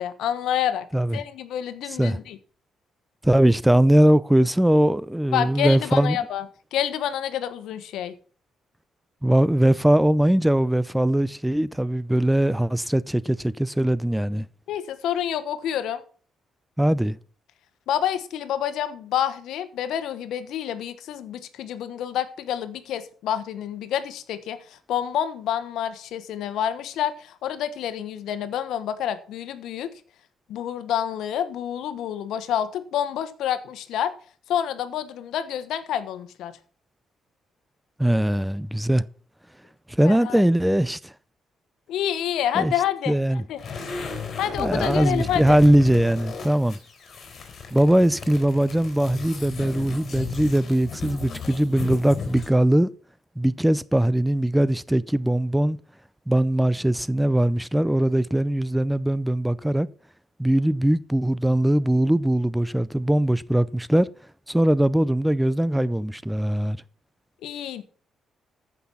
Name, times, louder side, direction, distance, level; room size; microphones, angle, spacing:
voice 1, 0.0-0.9 1.1-2.4 5.3-6.4 6.7-8.1 14.7-16.0 17.9-29.9 30.5-34.1 34.5-36.5 40.0-40.4 41.9-43.6 44.4-45.6 67.4-67.8, left 10 dB, 80° left, 1.2 m, -28 dB
voice 2, 3.2-6.2 9.2-14.5 16.8-17.2 38.0-39.0 39.9-41.1 42.6-42.7 43.1-43.4 44.6-46.8 47.7-52.9 53.4-55.8 56.3-59.9 60.4-64.1 64.5-66.8, right 1 dB, 5° right, 0.5 m, -21 dB
sound 1, 43.6-52.6, left 5 dB, 50° left, 4.3 m, -35 dB
14.5 x 6.1 x 5.6 m
cardioid pair, 90°, 0 cm